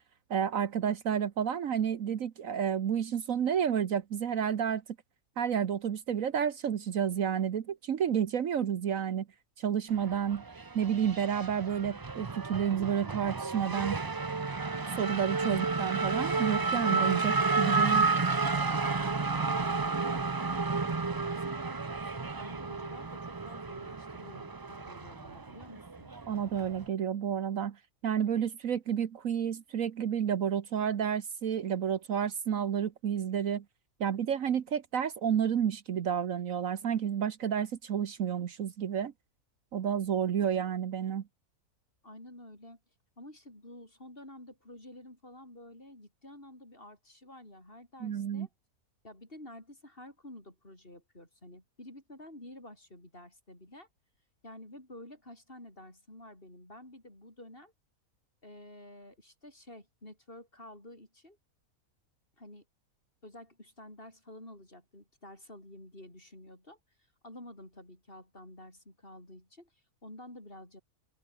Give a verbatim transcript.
e, arkadaşlarla falan. Hani dedik e, bu işin sonu nereye varacak? Bizi herhalde artık her yerde otobüste bile ders çalışacağız yani dedik. Çünkü geçemiyoruz yani çalışmadan, ne bileyim beraber böyle e, fikirlerimizi böyle tartışmadan, soruları çözmeden falan. Yok yani olacak gibi değil. Bana da öyle geliyor bu arada. Yani böyle sürekli bir quiz, sürekli bir laboratuvar dersi, laboratuvar sınavları, quizleri. Ya bir de hani tek ders onlarınmış gibi davranıyorlar. Sanki biz başka derse çalışmıyormuşuz gibi. O da zorluyor yani beni. Aynen öyle. Ama işte bu son dönemde projelerin falan böyle ciddi anlamda bir artışı var ya her Hmm. derste. Ya bir de neredeyse her konuda proje yapıyoruz. Hani biri bitmeden diğeri başlıyor bir derste bile. Yani ve böyle kaç tane dersim var benim. Ben bir de bu dönem eee, işte şey network kaldığı için hani özellikle üstten ders falan alacaktım. İki ders alayım diye düşünüyordum. Alamadım tabii ki alttan dersim kaldığı için. Ondan da biraz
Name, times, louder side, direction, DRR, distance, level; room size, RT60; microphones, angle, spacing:
voice 1, 0.3-4.8 5.4-9.3 9.6-10.4 10.7-14.0 15.0-18.1 26.3-27.8 28.0-33.6 34.0-39.1 39.7-41.2 48.0-48.5, right 8 dB, 65° right, 1.4 m, -30 dB
Race car auto racing / Accelerating revving vroom, 9.9-26.9, right 4 dB, 30° right, 0.4 m, -32 dB
voice 2, 18.9-26.1 40.3-40.5 42.0-42.8 43.2-48.5 49.0-53.9 54.4-57.7 58.4-61.4 62.4-62.7 63.2-66.8 67.2-70.8, left 1 dB, 35° left, 7.4 m, -50 dB
open air
omnidirectional pair, 1.6 m